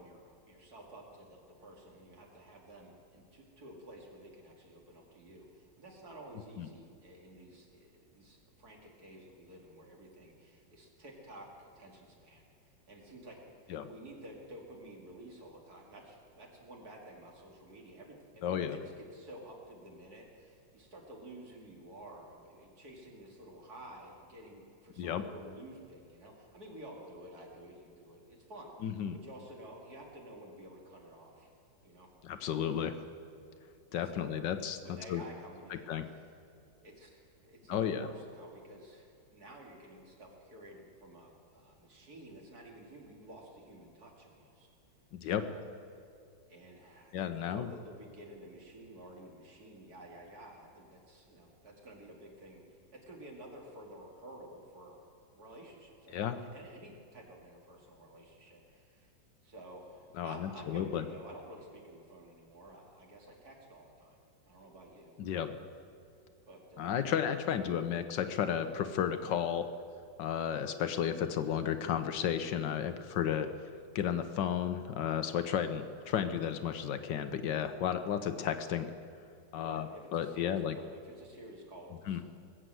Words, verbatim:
your, yourself up to the, the person, and you have to have them into, to a place where they can actually open up to you. And that's not always easy in these, these frantic days that we live in, where everything is tick-tock attention span. And it seems like yeah. we need the dopamine release all the time. That's that's one bad thing about social media. Everything oh, yeah. gets so up to the minute, you start to lose who you are, chasing this little high, getting for some yep. amusement, you know? I mean, we all do it. I do it, you do it. It's fun. Mm-hmm. But you also know, you have to know when to be able to cut it off, you know? Absolutely. Definitely. That's, that's a big thing. It's, it's oh, yeah. Because now you're getting stuff curated from a, a machine that's not even human. You lost the human touch almost. Yep. And yeah, now. The beginning of the machine learning, the machine, yeah, yeah, yeah. I think that's, you know, that's going to be a big thing. That's going to be another further hurdle for relationships. Yeah. And any type of interpersonal relationship. So. No, I, absolutely. I, I don't really speak on the phone anymore. I, I guess I text all the time. I don't know about you. Yep. But, uh, I try. I try and do a mix. I try to prefer to call, uh, especially if it's a longer conversation. I, I prefer to get on the phone. Uh, so I try and try and do that as much as I can. But yeah, a lot of lots of texting. Uh, but yeah, like.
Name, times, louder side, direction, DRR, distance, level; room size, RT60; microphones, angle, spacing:
voice 1, 0.0-31.5 31.8-32.1 33.9-34.6 34.8-36.2 36.8-44.7 45.2-45.6 45.9-46.0 46.5-55.0 55.3-59.1 59.4-64.2 64.5-65.2 66.5-67.0 79.5-82.2, right 1 dB, 55° right, -1 dB, 2.8 m, -52 dB
voice 2, 18.4-18.8 25.0-25.2 28.8-29.2 32.2-32.9 33.9-34.8 35.1-35.2 35.7-36.1 37.7-38.1 45.1-45.4 47.1-47.7 56.1-56.4 60.2-61.0 65.2-65.6 66.8-69.7 70.2-73.5 73.9-78.9 79.5-79.9 80.1-80.7 82.1-82.2, left 9 dB, 75° left, 9 dB, 1.4 m, -33 dB
20.0 x 8.0 x 7.8 m, 2.5 s
omnidirectional pair, 2.0 m